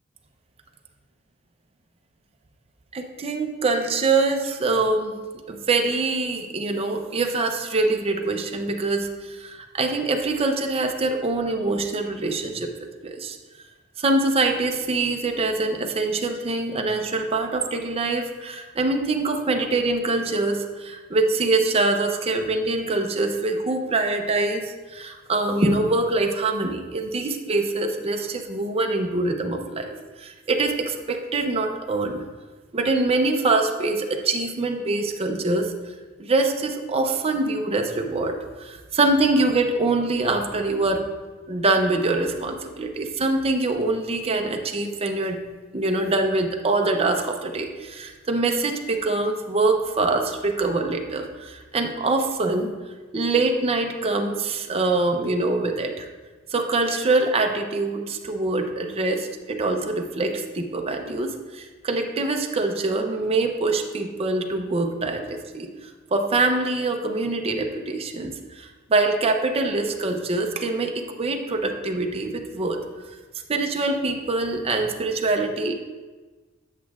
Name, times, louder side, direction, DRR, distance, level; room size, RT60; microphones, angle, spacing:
voice 1, 2.9-5.2 5.5-13.4 14.0-32.2 32.7-35.7 36.2-41.1 41.5-45.4 45.7-52.7 53.1-56.1 56.5-72.8 73.5-75.7, right 3 dB, 30° right, 4 dB, 0.6 m, -24 dB
8.1 x 7.2 x 2.4 m, 1.3 s
head